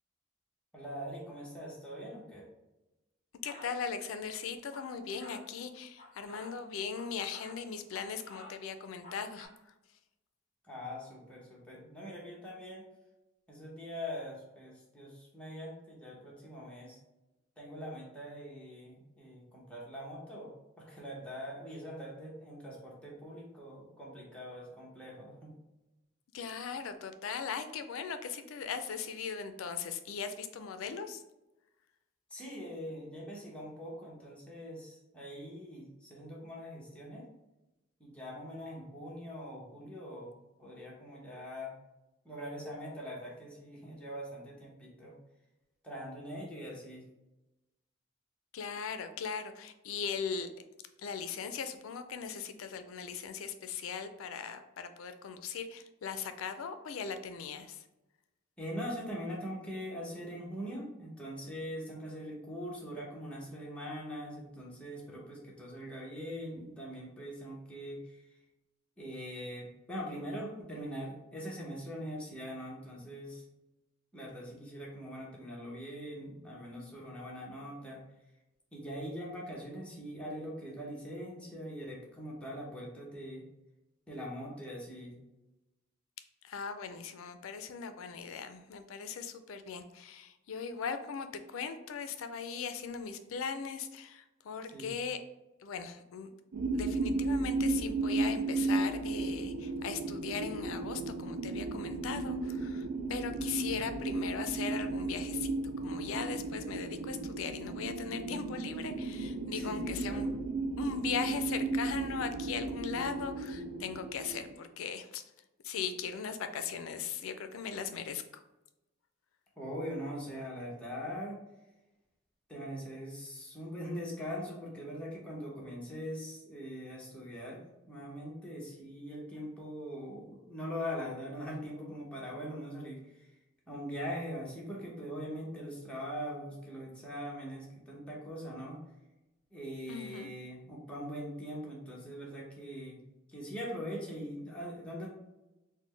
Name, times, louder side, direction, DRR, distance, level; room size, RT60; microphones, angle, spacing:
voice 1, 0.7-2.5 10.6-12.9 13.5-17.0 17.6-20.5 20.8-25.5 32.3-37.3 38.0-40.3 40.6-41.7 42.2-45.1 45.8-47.0 58.6-68.2 69.0-73.4 74.1-78.0 78.7-83.4 84.1-85.2 94.7-95.0 103.6-103.9 109.5-110.4 119.6-121.4 122.5-127.6 127.9-133.3 133.7-138.8 139.5-143.0 143.3-145.1, equal, 5° left, -5 dB, 0.9 m, -42 dB
voice 2, 3.4-9.5 26.3-31.2 48.5-50.5 51.0-57.8 86.4-95.2 95.6-96.3 96.7-105.5 105.8-110.3 110.8-115.2 115.6-118.4 139.9-140.3, left 6 dB, 80° left, 9 dB, 0.4 m, -39 dB
sound 1, 3.4-3.8 4.5-5.5 6.0-7.6 7.9-9.5, left 3 dB, 45° left, 1.1 m, -52 dB
sound 2, 96.5-114.6, right 3 dB, 80° right, 0.4 m, -34 dB
4.0 x 2.1 x 3.2 m, 0.97 s
head